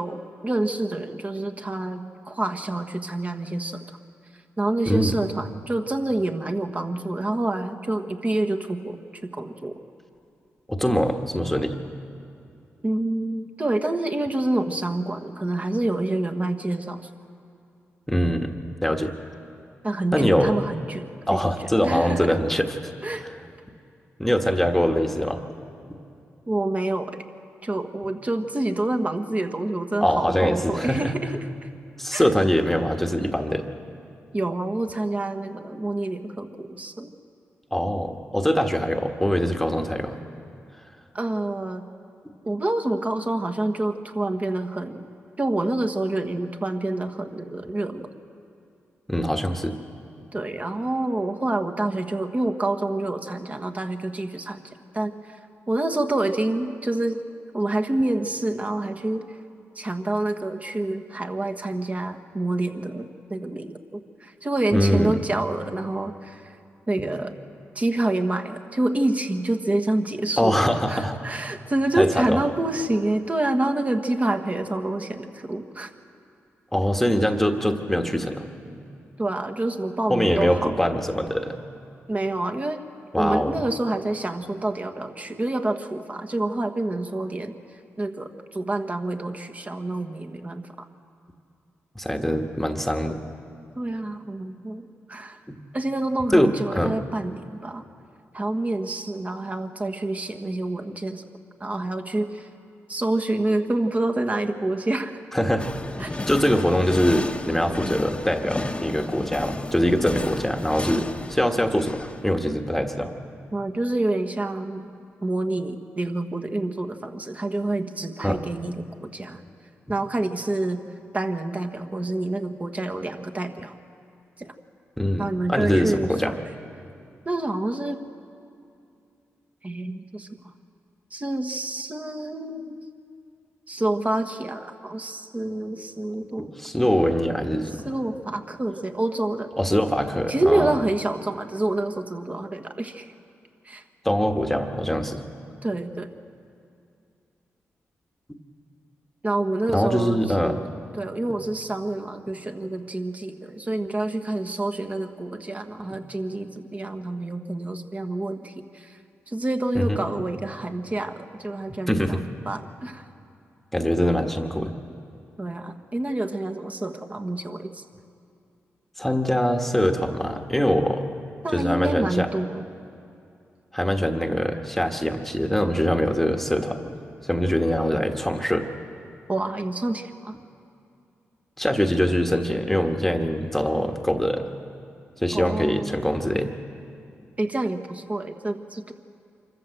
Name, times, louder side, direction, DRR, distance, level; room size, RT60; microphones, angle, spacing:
voice 1, 0.0-3.8 4.6-9.0 9.3-9.8 12.8-17.1 19.8-22.4 23.0-23.2 26.5-27.2 27.6-31.7 32.1-32.3 34.3-37.1 41.1-41.8 42.4-45.0 45.4-48.1 50.3-54.6 54.9-55.4 55.7-57.2 57.5-59.4 59.7-66.6 66.9-67.4 67.7-75.9 79.2-80.8 82.1-82.8 83.2-87.5 88.0-90.9 93.7-95.4 95.7-97.8 98.3-101.2 101.6-102.5 102.9-105.2 106.0-106.2 113.5-114.9 115.2-119.4 119.9-120.8 121.1-123.7 124.4-124.5 125.2-126.4 127.2-128.0 129.6-130.3 131.1-132.8 133.7-136.5 137.8-139.5 140.3-143.1 143.6-143.8 145.6-146.1 149.2-150.7 151.0-159.0 159.3-163.0 165.4-167.8 171.4-172.6 179.3-180.3 185.3-186.0 187.4-188.9, right 2 dB, 30° right, 6 dB, 1.4 m, -27 dB
voice 2, 10.7-11.8 18.1-19.1 20.1-20.6 21.3-22.7 24.2-25.4 30.0-31.2 32.0-33.6 37.7-40.2 49.1-49.8 64.7-65.2 67.0-67.1 70.4-71.4 72.0-72.4 76.7-78.4 78.7-78.8 80.1-81.6 83.1-83.6 91.9-93.2 95.5-95.6 96.3-96.9 105.3-105.7 106.3-113.1 118.2-118.4 125.0-126.3 136.4-137.8 139.6-140.7 144.0-145.2 149.7-150.6 151.3-151.4 155.9-156.0 159.7-160.1 161.9-162.2 163.7-164.7 169.0-171.1 171.5-172.3 173.7-176.9 177.2-178.7 181.6-184.5 185.2-186.5, equal, 5° left, 4 dB, 1.4 m, -23 dB
sound 1, 105.6-112.3, left 2 dB, 20° left, 1.0 m, -33 dB
25.0 x 14.5 x 7.8 m, 2.5 s
cardioid pair, 65°, 5 cm